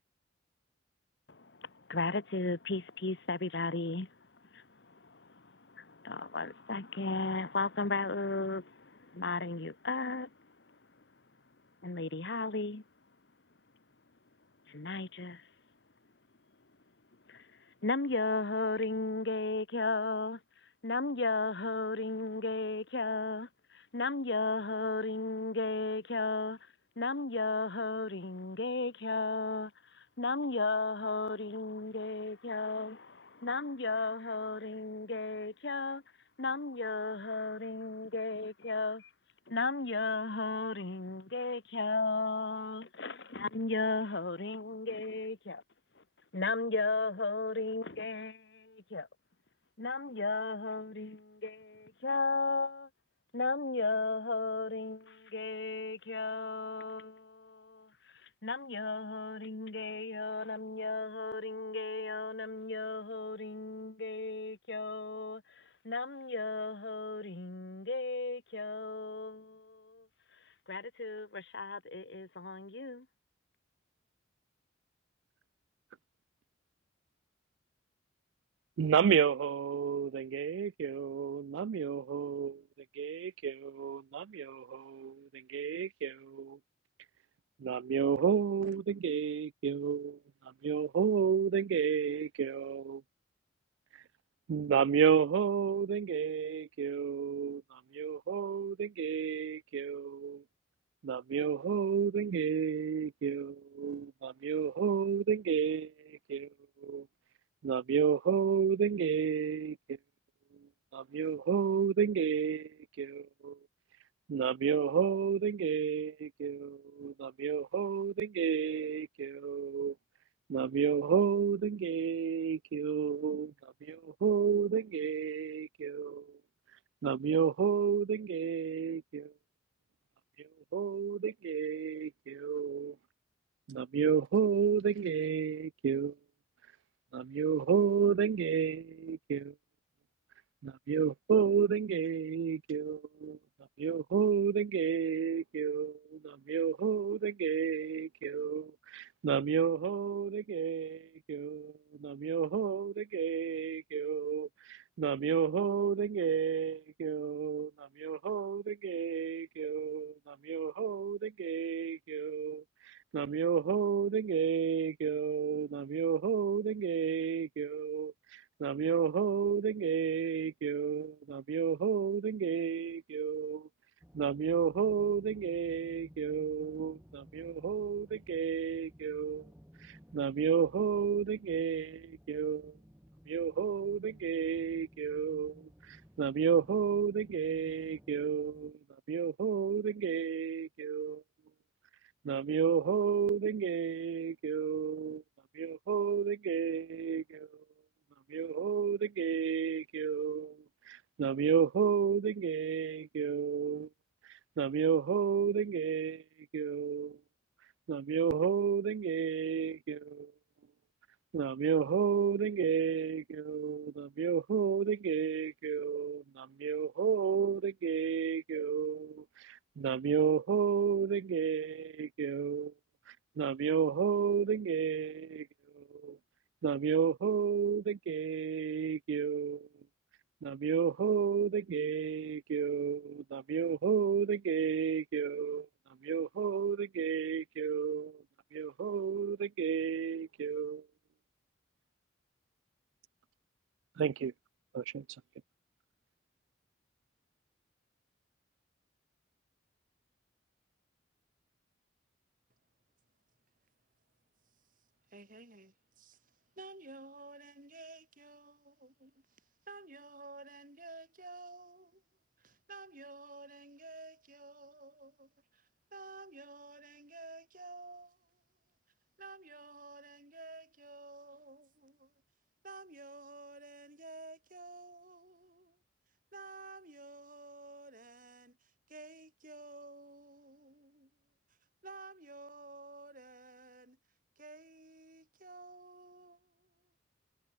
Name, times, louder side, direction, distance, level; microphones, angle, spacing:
voice 1, 1.3-4.1 4.5-10.3 11.8-12.8 14.7-15.5 17.3-17.5 17.8-20.4 20.8-26.6 27.0-29.7 30.0-36.0 36.4-39.1 39.5-45.6 46.3-49.1 49.8-52.9 53.3-57.9 58.4-65.4 65.8-70.1 70.7-73.0, left 3 dB, 60° left, 1.3 m, -35 dB
voice 2, 78.8-82.6 82.9-86.6 87.6-93.0 93.9-94.0 94.5-100.4 101.0-106.5 106.8-107.1 107.6-109.8 110.9-113.6 114.3-119.9 120.5-126.3 127.0-129.3 130.4-133.0 133.7-136.1 137.1-139.5 140.6-143.4 143.8-151.7 152.0-173.7 174.1-179.5 179.8-182.7 183.3-188.8 189.1-191.2 192.2-195.2 195.5-197.5 198.3-200.6 200.8-203.9 204.2-206.2 206.5-207.2 207.9-210.3 211.3-222.7 223.1-225.5 225.7-226.2 226.6-229.7 230.4-235.7 236.0-238.2 238.5-240.8 244.0-244.3 244.7-245.2, right 7 dB, 75° right, 0.3 m, -31 dB
sound 1, 174.0-188.7, equal, 10° right, 3.7 m, -58 dB
voice 3, 255.1-262.0 262.4-268.4 269.2-272.1 272.6-275.8 276.3-281.1 281.8-284.0 284.4-286.7, right 2 dB, 45° right, 5.8 m, -51 dB
head